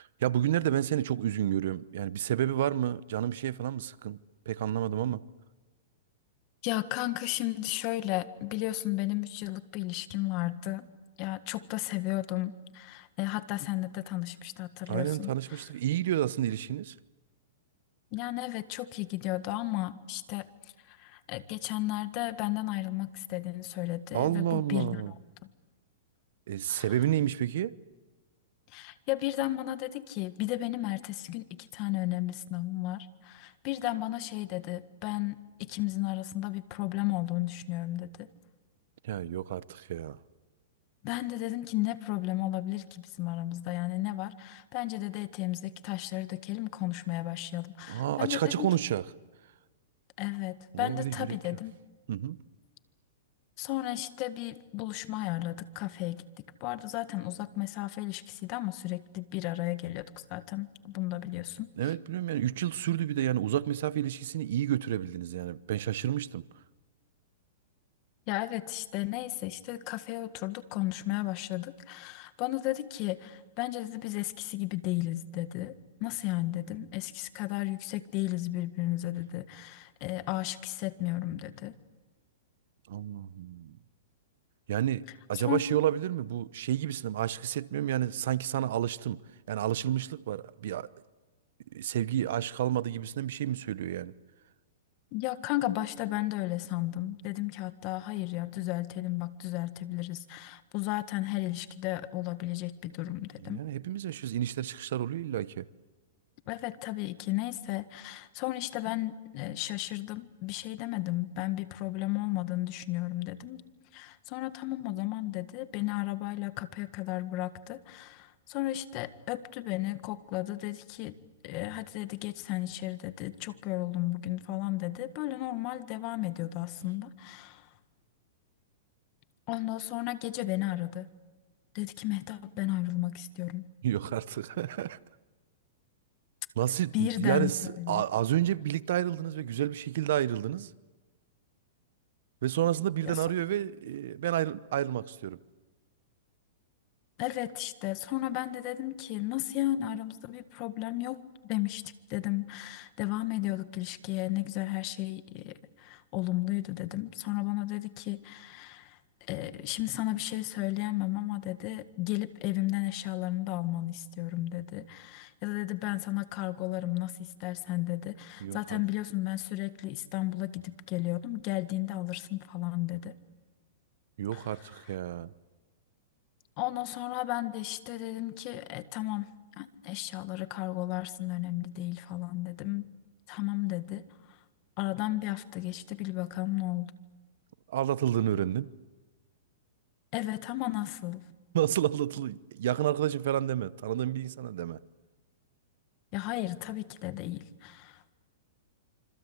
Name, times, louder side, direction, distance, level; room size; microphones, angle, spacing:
voice 1, 0.0-4.2 4.5-5.2 14.9-16.9 24.1-25.1 26.5-27.7 39.0-40.2 47.9-49.0 50.7-51.4 52.1-52.4 61.8-66.4 82.9-83.8 84.7-89.2 89.5-90.9 91.7-94.1 103.4-105.7 133.8-135.0 136.6-140.7 142.4-145.4 168.4-168.8 174.2-175.3 187.7-188.7 191.5-194.8, right 12 dB, 65° right, 0.9 m, -30 dB
voice 2, 6.6-10.9 11.2-15.7 18.1-20.5 20.9-25.0 26.7-26.9 28.7-38.3 41.0-48.7 50.2-51.8 53.6-56.3 56.6-61.7 68.3-81.7 85.3-85.6 95.1-103.6 106.5-113.6 113.9-121.1 121.4-127.7 129.5-131.1 131.7-133.7 136.9-137.5 137.8-138.0 143.0-143.2 147.2-151.8 152.1-159.0 159.3-173.2 174.3-174.4 176.6-182.9 183.3-184.0 184.8-186.9 190.1-191.2 196.1-198.1, left 17 dB, 45° left, 1.7 m, -34 dB
26.5 x 26.0 x 8.1 m
hypercardioid pair, 135°, 0 cm